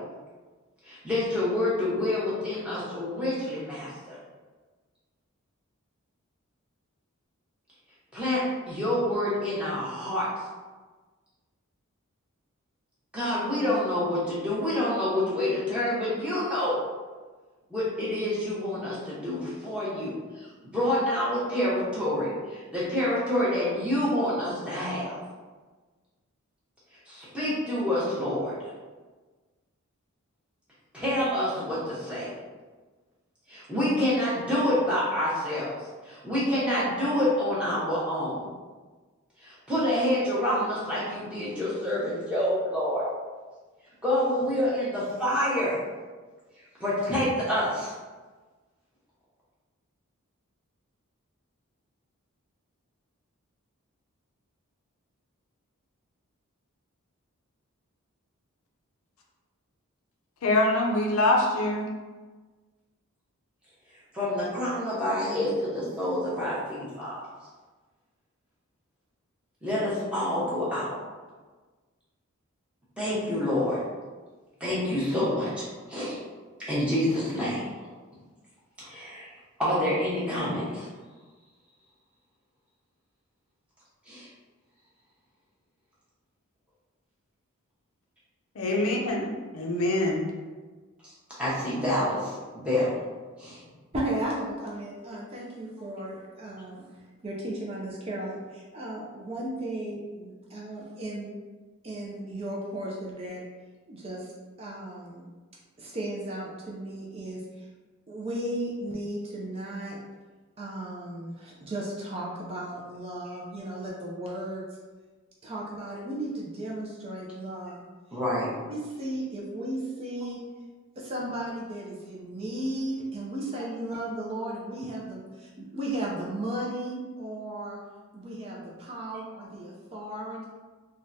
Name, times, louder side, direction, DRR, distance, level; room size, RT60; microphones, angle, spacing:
voice 1, 0.8-4.2 8.1-10.3 13.1-16.8 17.7-25.2 27.1-28.5 30.9-32.3 33.5-35.7 36.0-38.5 39.4-43.0 44.0-45.7 46.8-47.9 64.1-67.2 69.6-70.9 73.0-73.8 74.6-76.2 76.7-77.6 78.9-79.3 79.6-80.9 84.1-84.3 88.7-88.8 91.4-92.9 93.4-93.6 118.1-118.5, left 1 dB, 5° right, -10 dB, 0.9 m, -27 dB
voice 2, 60.4-61.9 88.6-89.3 89.5-90.2, left 1 dB, 75° left, -1 dB, 0.5 m, -24 dB
voice 3, 93.9-96.8 97.2-101.3 101.8-103.4 103.9-104.3 104.6-105.2 105.8-107.7 108.1-110.0 110.6-114.6 115.4-117.8 118.7-120.4 121.0-127.8 128.1-130.5, right 1 dB, 25° right, -4 dB, 0.4 m, -35 dB
3.5 x 2.2 x 2.6 m, 1.3 s
head